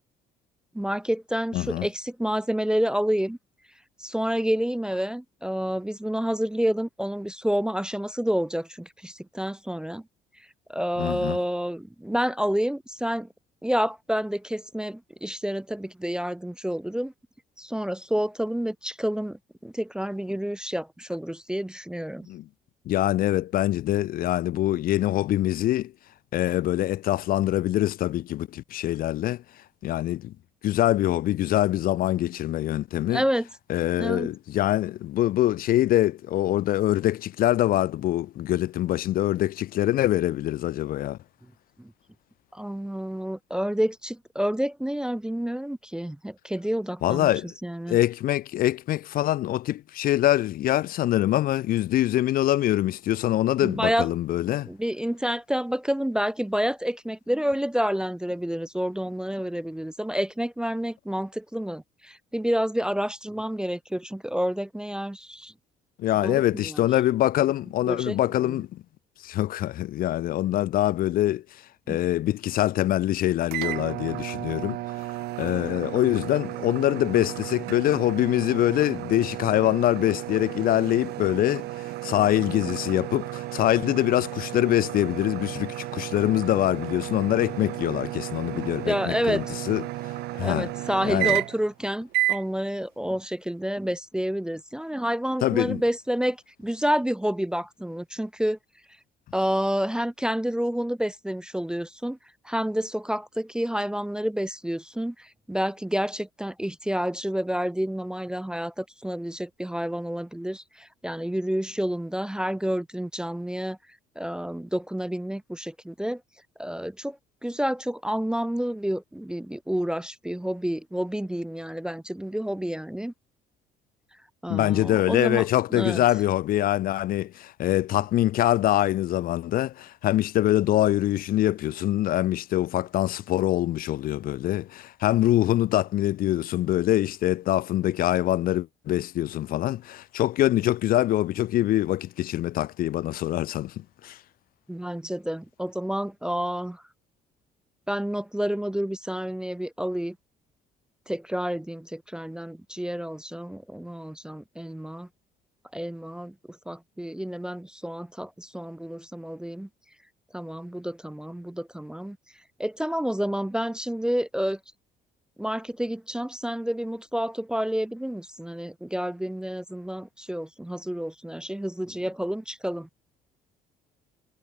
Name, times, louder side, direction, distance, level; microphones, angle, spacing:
voice 1, 0.7-3.4 4.0-10.0 10.7-13.3 13.6-17.1 17.6-22.3 33.1-33.5 34.0-34.3 41.8-41.9 42.5-47.3 47.6-48.0 53.6-54.1 54.7-65.5 66.2-66.9 67.9-68.6 71.9-72.0 88.9-89.6 90.4-98.6 99.3-102.2 102.5-113.8 114.2-116.2 116.6-117.2 117.4-123.1 124.4-125.4 125.7-126.0 144.7-146.8 147.9-150.2 151.1-155.1 155.7-156.3 156.7-159.7 160.3-162.2 162.6-164.6 165.4-172.9, equal, 5° right, 0.5 m, -29 dB
voice 2, 1.5-1.9 11.0-11.4 22.3-22.4 22.9-25.9 26.3-29.4 29.8-30.3 30.6-33.2 33.7-41.2 47.0-47.5 47.9-54.7 66.0-68.8 69.2-71.4 71.9-74.8 75.4-81.7 82.0-89.8 90.4-90.7 91.0-91.4 95.4-95.8 124.5-143.7 144.0-144.2, left 14 dB, 60° left, 0.5 m, -24 dB
sound 1, 73.5-91.7 92.1-92.5, right 18 dB, 70° right, 0.4 m, -33 dB
cardioid pair, 110°, 17 cm